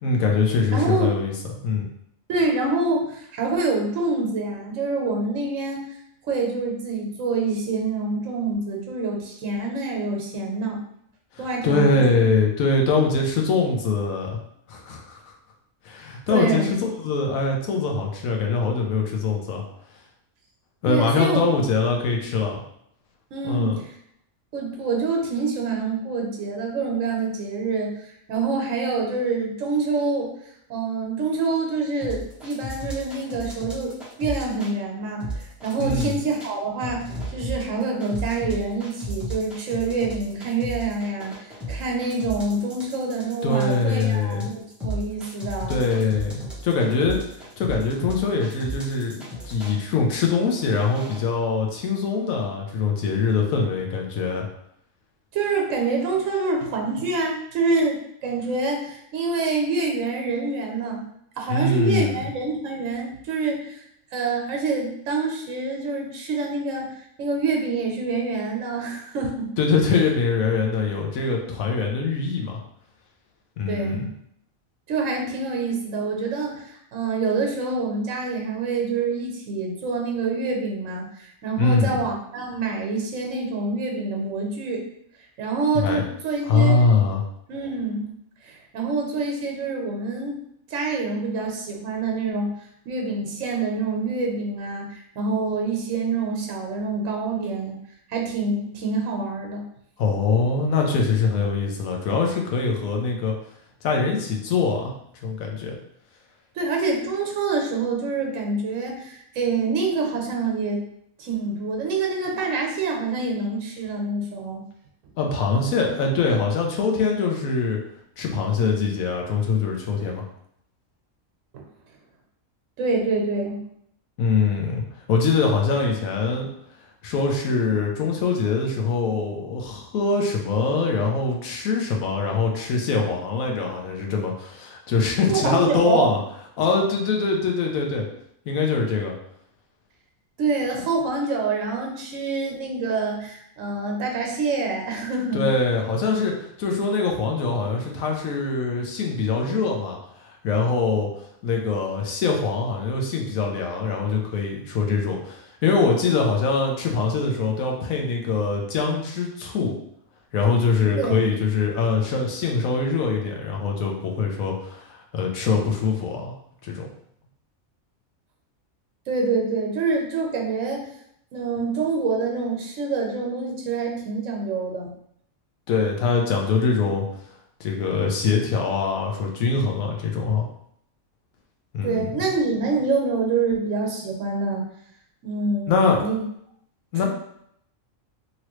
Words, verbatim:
嗯，感觉确实是很然后有意思。嗯对，然后还会有粽子呀，就是我们那边会就是自己做一些那种粽子，就是有甜的也有咸的，都还挺好吃的。对对，端午节吃粽子，端午节吃对粽子，哎，粽子好吃啊，感觉好久没有吃粽子了。呃，对，马上端午所以我节了，可以吃了。嗯，嗯我我就挺喜欢过节的，各种各样的节日，然后还有就是中秋，嗯，中秋就是一般就是那个时候就月亮很圆嘛，然后天嗯，气好的话，就是还会和家里人一起就是吃个月饼、看月亮呀，看那种中秋的那种晚会呀，对就挺有意思的。对，就感觉就感觉中秋也是就是以这种吃东西，然后比较轻松的这种节日的氛围，感觉。就是感觉中秋就是团聚啊，就是感觉因为月圆人圆嘛，啊好像是月圆嗯人团圆，就是呃，而且当时就是吃的那个那个月饼也是圆圆的，对对对，月饼是圆圆的，有这个团圆的寓意嘛。对，嗯就还挺有意思的。我觉得，嗯、有的时候我们家里还会就是一起做那个月饼嘛，然后在嗯，网上买一些那种月饼的模具，然后就买做一些，啊，嗯。然后做一些就是我们家里人比较喜欢的那种月饼馅的那种月饼啊，然后一些那种小的那种糕点，还挺挺好玩儿的。哦，那确实是很有意思了，主要是可以和那个家里人一起做啊，这种感觉。对，而且中秋的时候就是感觉，诶，那个好像也挺多的，那个那个大闸蟹好像也能吃了，那个时候。呃，螃蟹，哎，对，好像秋天就是吃螃蟹的季节啊，中秋就是秋天嘛。对对对，嗯，我记得好像以前说是中秋节的时候喝什么，然后吃什么，然后吃蟹黄来着，好像是这么，就是其他的都忘了。啊，对对对对对对对，应该就是这个。对，喝黄酒，然后吃那个呃大闸蟹。对，好像是，就是说那个黄酒好像是它是性比较热嘛，然后那个蟹黄好像又性比较凉，然后就可以说这种，因为我记得好像吃螃蟹的时候都要配那个姜汁醋，然后就是可对。以就是呃稍性稍微热一点，然后就不会说呃吃了不舒服啊这种。对对对，就是就感觉，嗯，中国的那种吃的这种东西其实还挺讲究的。对，它讲究这种这个协调啊，说均衡啊这种啊，对，嗯。那你呢？你有没有就是比较喜欢的，嗯，那那那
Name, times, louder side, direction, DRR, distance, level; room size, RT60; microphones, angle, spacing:
voice 1, 0.0-1.3 1.6-1.9 11.3-14.4 14.7-15.3 15.8-19.6 20.8-22.6 23.4-23.8 35.8-36.2 43.4-44.5 45.7-47.2 47.6-54.5 61.5-62.2 69.6-72.6 73.6-74.0 81.6-82.0 85.7-86.0 86.4-87.2 100.0-103.3 103.8-104.9 105.2-105.8 115.2-117.8 118.2-120.2 124.2-124.8 125.1-126.5 127.0-136.2 136.6-138.0 138.5-139.1 145.3-151.1 151.4-159.7 160.3-166.3 166.6-166.9 175.7-177.0 177.6-180.5 181.7-182.1 185.7-186.0 186.9-187.1, left 4 dB, 90° left, 1 dB, 1.1 m, -23 dB
voice 2, 0.7-1.2 2.3-6.0 6.3-10.8 11.4-12.3 16.3-16.7 20.9-21.4 23.3-23.8 24.5-28.0 28.3-30.3 30.7-35.3 35.6-45.8 55.3-61.0 61.4-63.8 64.1-69.5 73.7-74.1 74.9-84.8 85.4-86.8 87.5-88.1 88.4-90.4 90.7-92.5 92.9-97.8 98.1-99.6 106.6-110.8 111.2-114.6 121.5-121.6 122.8-123.6 135.3-136.1 140.4-145.5 160.9-161.2 169.1-170.9 171.3-174.9 181.8-184.6 185.2-186.2, right 3 dB, 70° right, 1 dB, 1.1 m, -26 dB
sound 1, 32.0-34.7 35.2-36.5 36.8-49.8 50.4-51.2, right 1 dB, ahead, 0.4 m, -34 dB
2.9 x 2.9 x 3.0 m, 0.71 s
omnidirectional pair, 1.4 m